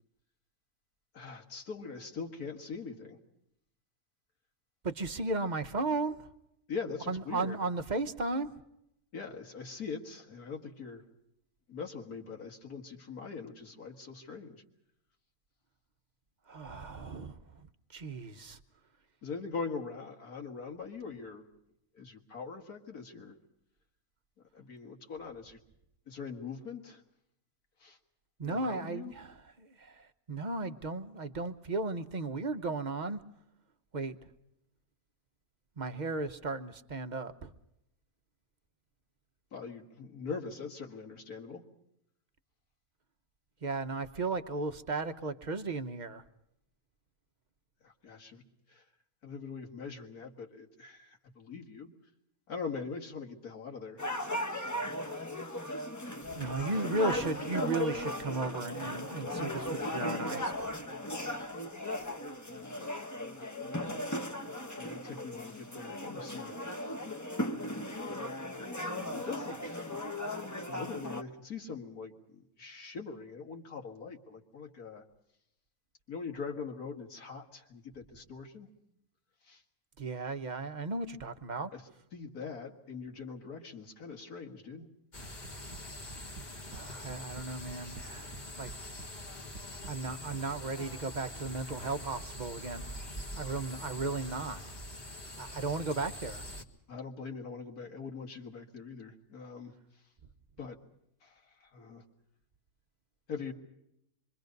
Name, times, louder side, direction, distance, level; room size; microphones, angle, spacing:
voice 1, 1.1-3.2 6.7-7.6 9.1-11.0 11.7-14.6 19.2-21.5 21.9-23.4 24.5-25.6 26.1-27.0 27.8-28.0 28.4-29.1 39.5-41.6 47.8-48.4 48.7-48.8 49.2-51.9 52.5-54.0 62.5-63.5 64.8-66.5 69.1-70.0 70.7-75.0 76.1-78.7 79.4-79.6 81.7-84.9 95.2-95.3 96.9-99.7 100.6-100.8 101.2-102.0 103.3-103.5, left 5 dB, 75° left, 2.4 m, -42 dB
voice 2, 4.8-6.3 7.1-8.5 16.5-17.4 17.9-18.6 28.4-33.2 33.9-34.2 35.8-37.5 43.6-46.2 56.3-60.8 80.0-81.7 86.7-88.7 89.9-93.0 93.3-94.6 95.4-96.4, right 3 dB, 35° right, 0.9 m, -35 dB
sound 1, 54.0-71.2, left 1 dB, 15° left, 1.0 m, -37 dB
sound 2, 85.1-96.6, left 1 dB, 30° left, 1.7 m, -44 dB
sound 3, 85.2-85.8 86.1-86.8 87.1-88.4 88.7-89.1 89.5-90.5, right 6 dB, 85° right, 1.5 m, -49 dB
26.0 x 24.0 x 5.3 m
omnidirectional pair, 1.6 m